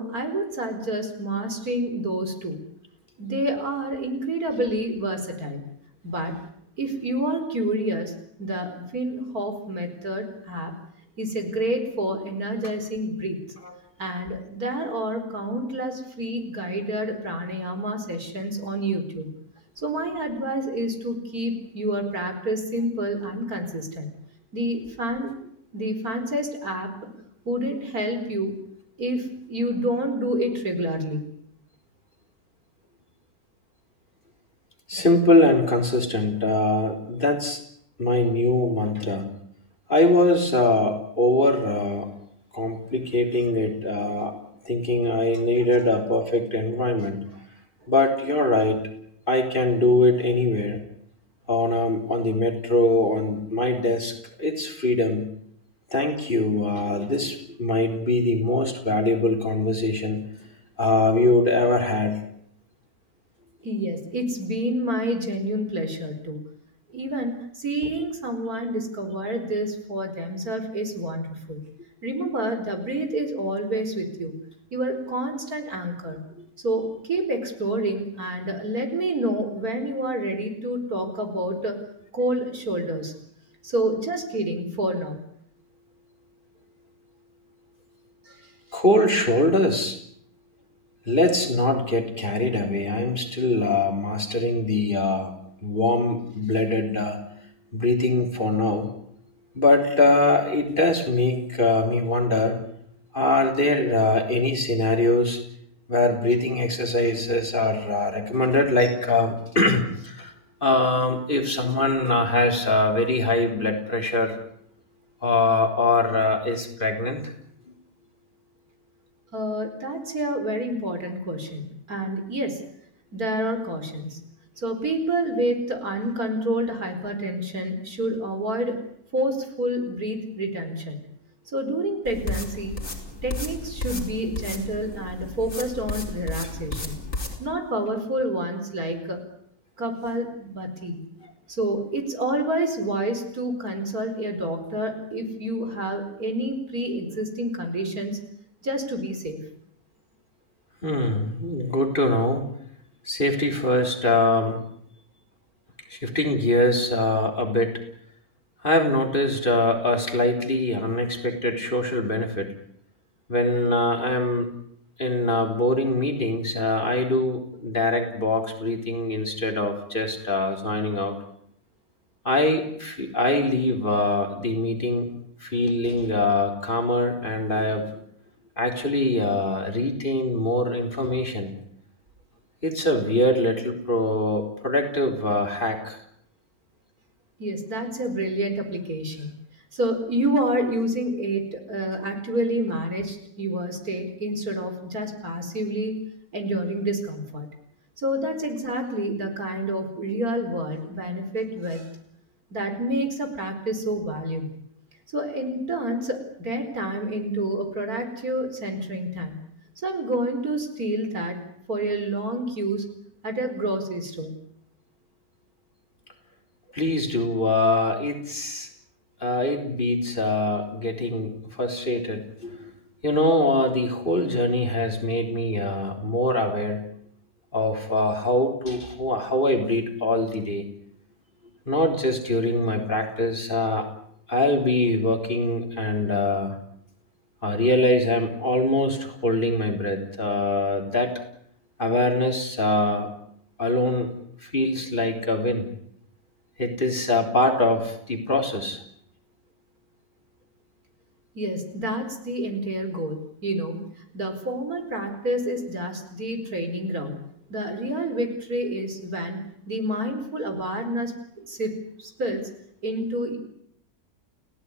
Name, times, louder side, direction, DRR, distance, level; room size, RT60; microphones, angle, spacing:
voice 1, 0.0-2.6 3.2-5.6 6.0-6.3 6.8-8.1 8.4-10.8 11.2-13.4 14.0-19.3 19.8-24.1 24.5-25.3 25.7-27.1 27.4-28.6 29.0-31.2 45.7-45.9 63.6-66.4 66.9-71.6 72.0-74.3 74.7-76.2 76.6-81.8 82.1-83.1 83.6-85.2 88.2-88.8 119.3-122.6 123.1-124.2 124.6-128.8 129.1-131.0 131.5-132.8 133.2-137.0 137.4-139.2 139.8-141.0 141.5-148.2 148.6-149.4 187.4-189.3 189.7-196.0 196.3-197.5 198.0-201.9 202.5-204.5 205.1-209.4 209.8-211.4 211.7-212.8 213.2-214.3 251.3-253.8 254.1-257.1 257.5-259.4 259.7-261.7 262.0-262.5 262.8-263.4, right 1 dB, 75° right, 6 dB, 5.1 m, -28 dB
voice 2, 34.9-37.6 38.0-39.3 39.9-42.1 42.5-44.3 44.6-47.2 47.9-48.8 49.3-50.8 51.5-55.3 55.9-60.2 60.8-62.2 76.4-76.5 88.7-90.0 91.1-95.3 95.6-97.2 97.7-98.9 99.5-102.6 103.1-105.4 105.9-110.3 110.6-114.4 115.2-117.3 150.8-152.4 153.1-154.6 155.9-157.8 158.6-162.5 163.3-164.5 165.0-171.2 172.2-175.1 175.4-177.9 178.6-181.5 182.6-186.0 216.7-218.7 219.2-222.7 223.0-226.8 227.5-230.6 231.7-233.9 234.3-236.6 237.4-241.1 241.8-243.1 243.6-244.1 244.4-245.7 246.6-248.8, left 2 dB, 35° left, 3 dB, 4.0 m, -23 dB
sound 1, 132.0-137.4, left 2 dB, 60° left, 5.3 m, -33 dB
30.0 x 17.5 x 9.8 m, 0.69 s
omnidirectional pair, 1.6 m